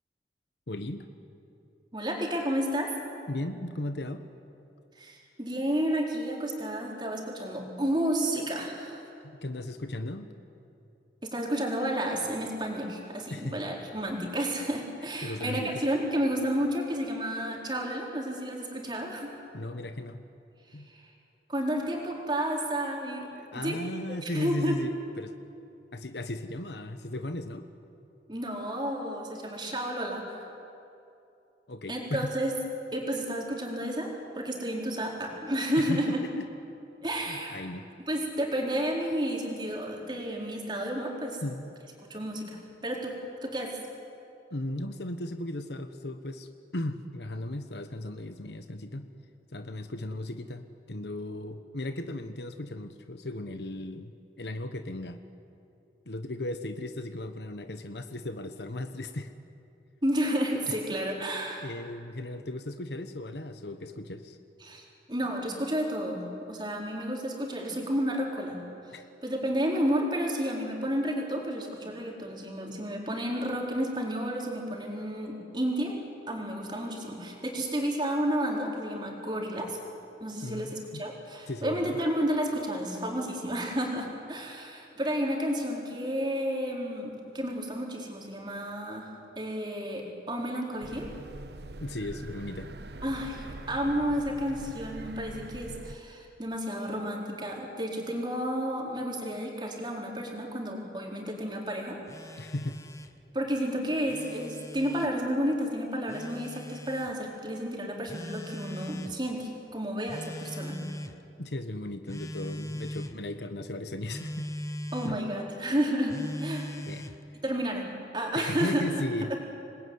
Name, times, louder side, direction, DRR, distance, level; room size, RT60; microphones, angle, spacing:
voice 1, 0.7-1.1 3.3-4.2 9.2-10.3 13.3-13.6 15.2-15.9 19.5-20.2 20.7-20.9 23.5-25.4 25.9-27.7 31.7-32.3 35.8-36.5 37.1-37.9 41.4-41.7 44.5-49.1 49.5-55.2 56.1-59.3 60.7-60.8 61.6-64.4 68.9-69.0 80.4-81.0 81.5-82.0 91.8-92.7 102.4-102.8 111.4-114.5 115.0-115.2 116.9-117.1 118.3-119.3, left 1 dB, 75° left, 8 dB, 1.2 m, -36 dB
voice 2, 1.9-2.9 5.0-9.0 11.2-19.3 20.9-21.1 21.5-23.3 23.5-23.8 24.2-24.8 28.3-30.5 31.9-32.5 32.9-34.1 34.4-36.2 37.0-37.6 38.1-41.4 42.1-43.1 43.4-43.7 60.0-61.7 64.6-68.6 69.2-79.8 80.2-89.1 89.4-91.1 93.0-102.0 103.3-110.8 114.9-116.8 117.4-118.9 119.3-119.4, equal, 25° right, -1 dB, 4.3 m, -31 dB
sound 1, 90.8-96.0, right 2 dB, 70° right, 1.0 m, -43 dB
Telephone, 102.1-103.2 103.9-105.1 106.1-107.1 108.1-109.2 110.1-111.2 112.1-113.2 114.1-115.2 116.1-117.2, equal, 15° left, 1.1 m, -40 dB
27.0 x 20.5 x 9.6 m, 2.7 s
head